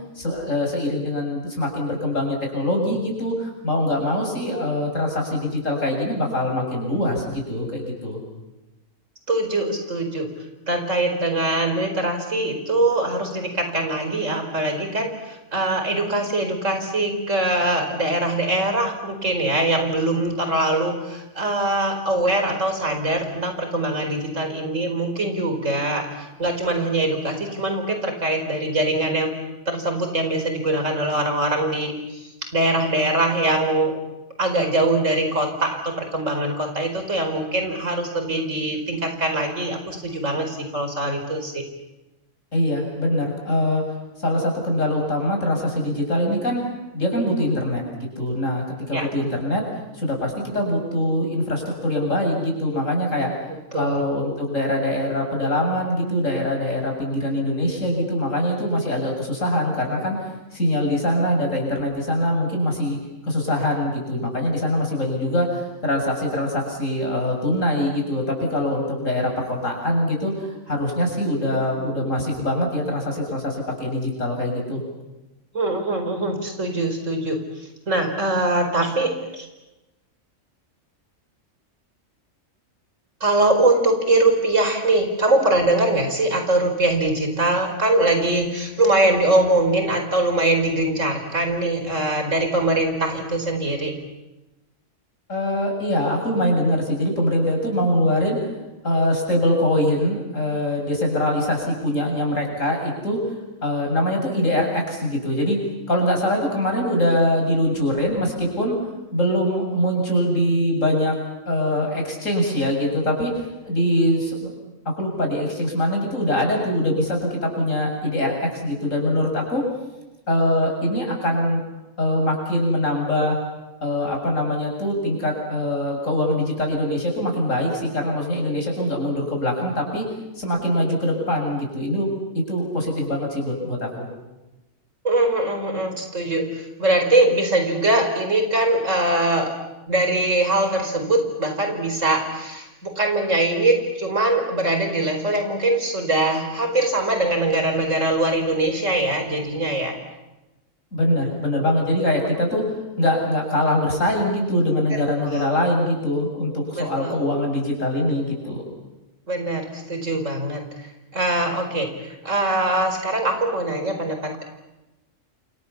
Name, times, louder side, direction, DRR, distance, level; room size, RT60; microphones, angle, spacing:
voice 1, 0.2-8.2 42.5-43.8 44.2-46.6 46.9-49.7 50.0-53.3 53.8-60.2 60.5-63.0 63.2-74.8 95.3-98.4 98.8-103.2 103.6-105.6 105.9-108.7 109.1-111.2 111.5-113.3 113.6-114.5 115.0-119.6 120.3-121.6 122.0-123.4 123.8-130.0 130.4-134.1 150.9-152.6 153.0-158.6, left 1 dB, 75° left, 1 dB, 8.1 m, -23 dB
voice 2, 9.3-10.3 10.7-29.3 29.6-32.2 32.5-34.0 34.4-41.6 48.9-49.1 53.7-54.0 75.5-79.5 83.2-93.9 135.0-139.6 139.9-150.0 155.2-155.5 156.8-157.2 159.3-164.4, right 2 dB, 70° right, 5 dB, 5.1 m, -22 dB
29.5 x 27.0 x 7.2 m, 1.0 s
omnidirectional pair, 1.3 m